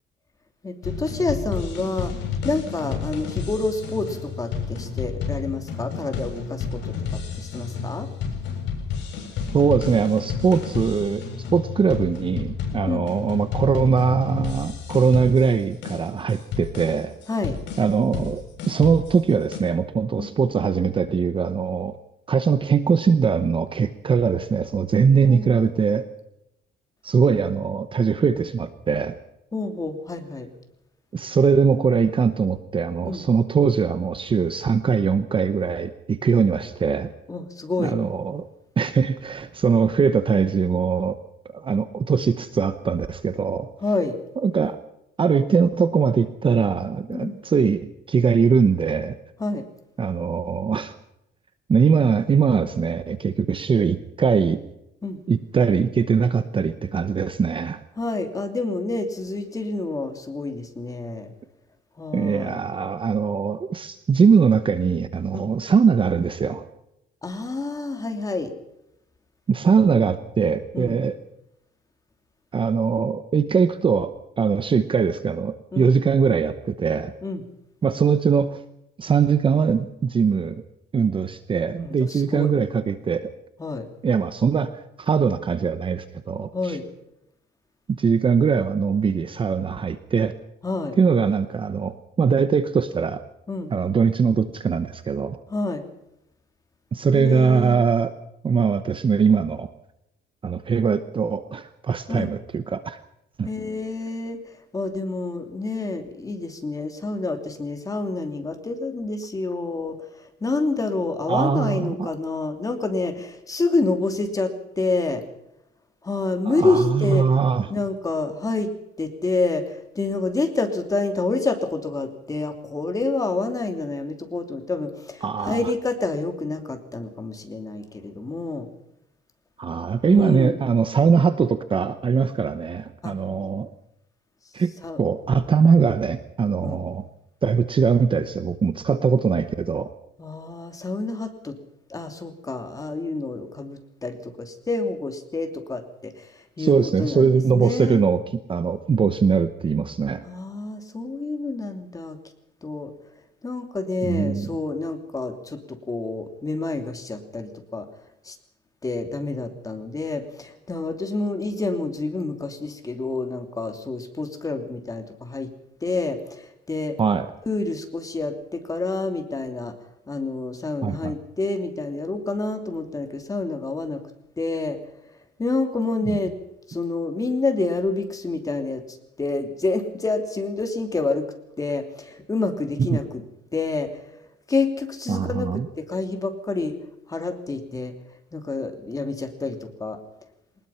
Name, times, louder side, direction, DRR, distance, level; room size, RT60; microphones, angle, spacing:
voice 1, 0.6-2.1 2.4-8.1 12.9-13.1 17.3-17.6 20.2-20.3 25.2-25.8 29.5-30.5 33.0-33.2 37.3-37.9 43.8-44.2 47.1-47.4 49.4-49.7 55.0-55.2 58.0-61.3 62.0-62.6 65.3-65.5 67.2-68.5 70.7-71.0 75.7-75.8 77.2-77.4 81.7-82.5 83.6-83.9 86.5-86.9 90.6-91.0 93.5-93.7 95.5-95.9 97.1-97.9 102.1-102.3 103.4-115.2 116.0-117.3 117.7-118.7 119.0-128.7 130.0-130.6 133.0-133.2 134.8-135.0 136.6-136.8 140.2-141.6 141.9-148.0 150.2-152.2 152.6-152.9 153.4-157.9 158.2-158.4 158.8-165.5 165.8-167.0 167.4-169.7 170.1-174.0 174.4-174.8 175.4-176.3 176.7-181.3 181.6-183.2 183.5-184.0 184.5-186.8 187.1-187.9 188.3-190.0, left 3 dB, 20° left, 5 dB, 2.9 m, -28 dB
sound 1, 0.8-19.6, left 6 dB, 80° left, 7.3 m, -31 dB
voice 2, 9.5-11.2 11.5-17.1 17.8-22.0 22.3-26.0 27.0-29.1 31.1-37.1 37.8-38.5 38.8-41.2 41.5-43.7 44.4-44.8 45.2-49.2 50.0-50.9 51.7-54.6 55.3-57.8 62.1-66.7 69.5-71.1 72.5-77.1 77.8-78.6 79.0-80.6 80.9-83.3 84.0-86.8 87.9-90.3 91.0-93.2 93.7-95.4 96.9-98.1 98.4-99.7 100.4-103.0 103.4-103.5 111.3-112.1 116.5-117.7 125.2-125.6 129.6-133.7 134.5-134.7 135.0-137.0 137.4-139.9 146.6-148.2 148.5-150.3 154.0-154.5 167.0-167.3 170.8-171.1 182.8-183.0 185.1-185.7, right 6 dB, 30° right, 11 dB, 1.0 m, -21 dB
22.0 x 20.0 x 5.8 m, 0.83 s
cardioid pair, 145°, 18 cm